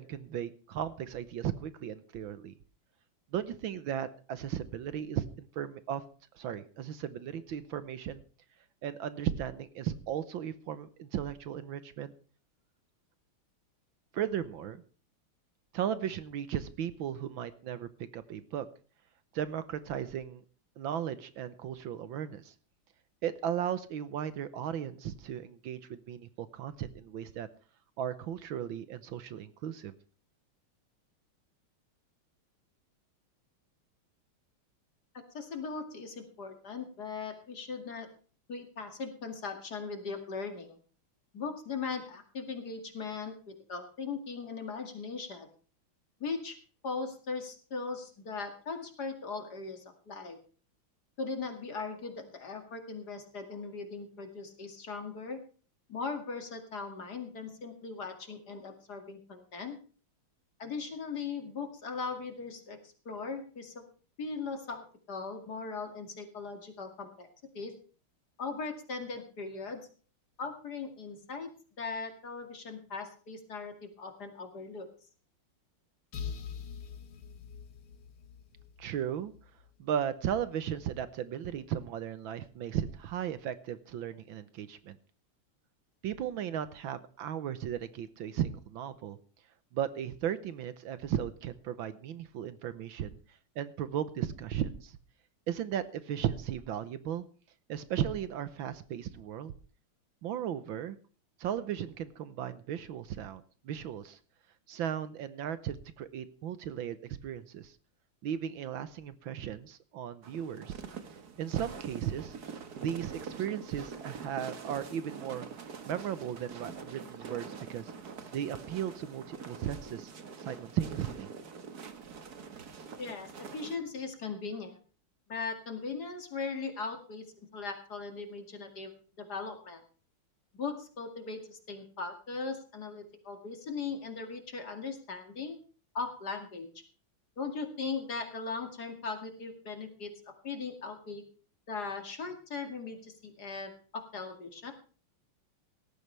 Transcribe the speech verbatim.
convey complex ideas quickly and clearly. Don't you think that accessibility is inform of sorry, accessibility to information and understanding is also a form of intellectual enrichment? Furthermore, television reaches people who might never pick up a book, democratizing knowledge and cultural awareness. It allows a wider audience to engage with meaningful content in ways that are culturally and socially inclusive. Accessibility is important, but we should not equate passive consumption with deep learning. Books demand active engagement, critical thinking, and imagination, which fosters skills that transfer to all areas of life. Could it not be argued that the effort invested in reading produces a stronger, more versatile mind than simply watching and absorbing content? Additionally, books allow readers to explore philosoph- philosophical, moral, and psychological complexities over extended periods, offering insights that television fast paced narrative often overlooks. True, but television's adaptability to modern life makes it high effective to learning and engagement. People may not have hours to dedicate to a single novel, but a thirty minutes episode can provide meaningful information and provoke discussions. Isn't that efficiency valuable, especially in our fast-paced world? Moreover, television can combine visual sound, visuals, sound, and narrative to create multi-layered experiences, leaving a lasting impressions on viewers. In some cases, these experiences have, are even more memorable than wri- written words because they appeal to multiple senses simultaneously. Yes, efficiency is convenient, but convenience rarely outweighs intellectual and imaginative development. Books cultivate sustained focus, analytical reasoning, and a richer understanding of language. Don't you think that the long term cognitive benefits of reading outweigh the short term immediacy and of television?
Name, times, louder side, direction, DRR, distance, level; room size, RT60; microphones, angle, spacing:
voice 1, 0.0-2.5 3.3-6.0 6.3-8.2 8.8-12.1 14.1-14.8 15.7-18.7 19.3-20.4 20.8-22.5 23.2-27.5 28.0-29.9 78.8-79.3 79.8-85.0 86.0-89.2 89.7-93.2 93.6-94.9 95.5-97.2 97.7-99.5 100.2-101.0 101.4-104.2 104.7-107.7 108.2-110.8 111.4-112.3 112.8-115.4 115.8-117.8 118.3-120.1 120.4-121.3, right 9 dB, 70° right, 14 dB, 1.6 m, -36 dB
voice 2, 35.3-38.1 38.5-40.8 41.3-45.5 46.2-46.6 46.8-50.4 51.2-55.4 55.9-59.8 60.6-63.8 64.2-67.3 67.5-67.7 68.4-69.8 70.4-71.5 71.8-74.9 123.0-124.8 125.3-127.2 127.5-128.9 129.2-129.8 130.5-135.6 135.9-136.7 137.4-141.2 141.7-144.7, left 4 dB, 50° left, 5 dB, 2.7 m, -39 dB
sound 1, 76.1-79.8, left 7 dB, 85° left, 2.2 m, -44 dB
sound 2, 110.2-123.8, right 5 dB, 50° right, 1.9 m, -45 dB
18.0 x 13.5 x 3.3 m, 0.39 s
omnidirectional pair, 2.3 m